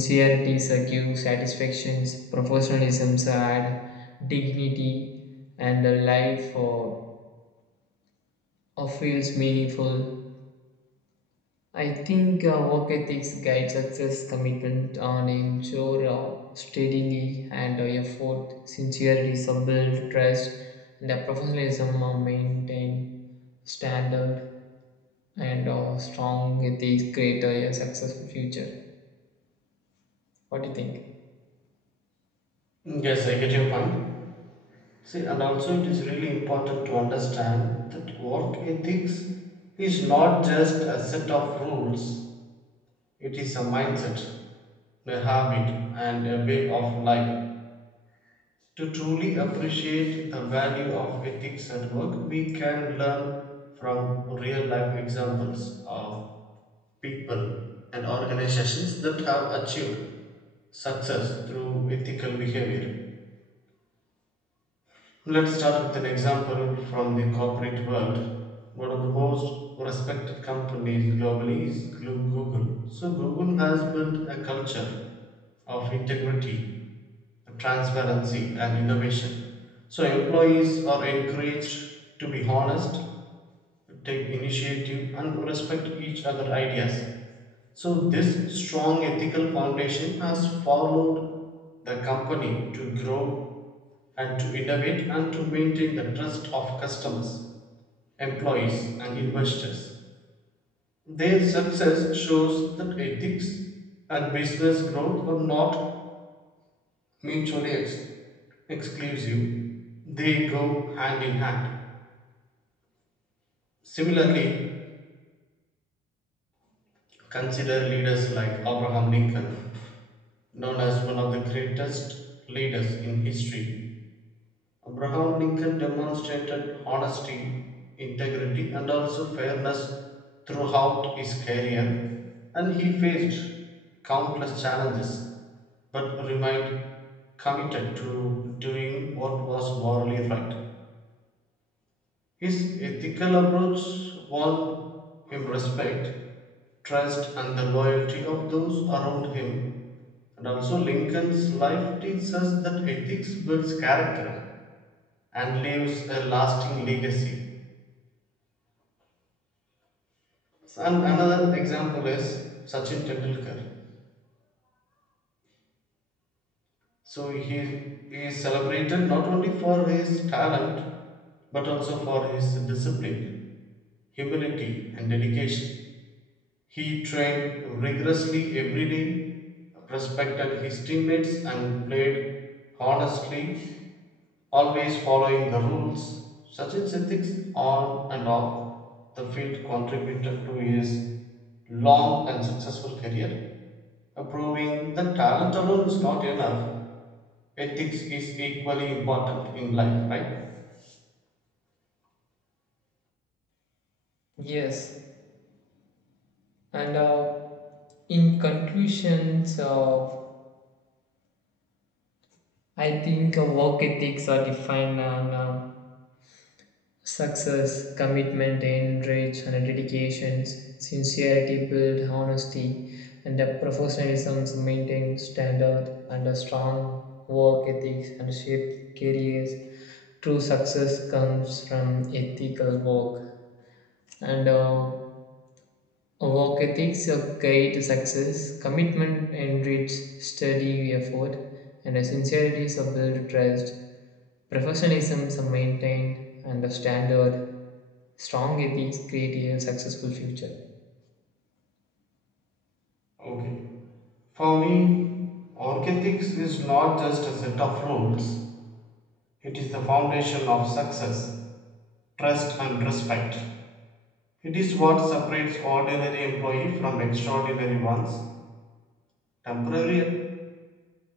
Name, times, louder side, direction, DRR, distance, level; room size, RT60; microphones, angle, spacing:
voice 1, 0.0-5.1 5.6-6.9 8.8-10.1 11.7-18.4 18.7-20.5 21.0-23.0 23.7-24.4 25.4-28.7 30.5-31.0 204.4-204.9 206.7-207.3 208.1-210.2 212.8-215.6 217.0-227.0 227.3-228.6 229.0-233.2 234.2-235.0 236.2-241.4 241.8-243.6 244.5-246.2 246.4-247.4 248.2-250.5, left 4 dB, 75° left, 3 dB, 1.2 m, -25 dB
voice 2, 32.8-34.2 35.0-39.4 39.8-42.2 43.2-44.3 45.1-47.4 48.8-53.4 53.8-56.2 57.0-57.6 57.9-60.0 60.7-62.9 65.3-68.3 68.7-75.0 75.7-76.7 77.5-79.4 79.9-81.9 82.2-83.0 83.9-87.0 87.8-91.3 91.8-93.5 94.2-97.4 98.2-99.9 101.1-103.6 104.1-105.9 107.2-108.0 108.7-109.6 110.0-111.7 113.9-114.7 117.3-120.0 120.5-122.2 122.5-123.8 124.8-127.5 128.0-129.9 130.5-132.0 132.5-133.5 134.0-135.2 135.9-136.8 137.4-140.6 142.4-144.8 145.3-146.1 146.8-149.7 150.4-154.4 155.3-157.4 160.7-163.7 167.1-167.8 168.1-170.9 171.5-173.3 174.2-175.7 176.7-179.3 179.7-182.3 182.8-183.8 184.5-186.2 186.5-188.6 189.2-191.1 191.7-193.4 194.2-196.7 197.6-200.4 200.9-201.0 253.2-253.7 254.4-258.4 259.4-261.4 262.2-263.5 264.4-268.2 269.4-270.0, left 1 dB, 5° left, -4 dB, 2.2 m, -26 dB
12.0 x 4.1 x 4.2 m, 1.4 s
cardioid pair, 110°, 17 cm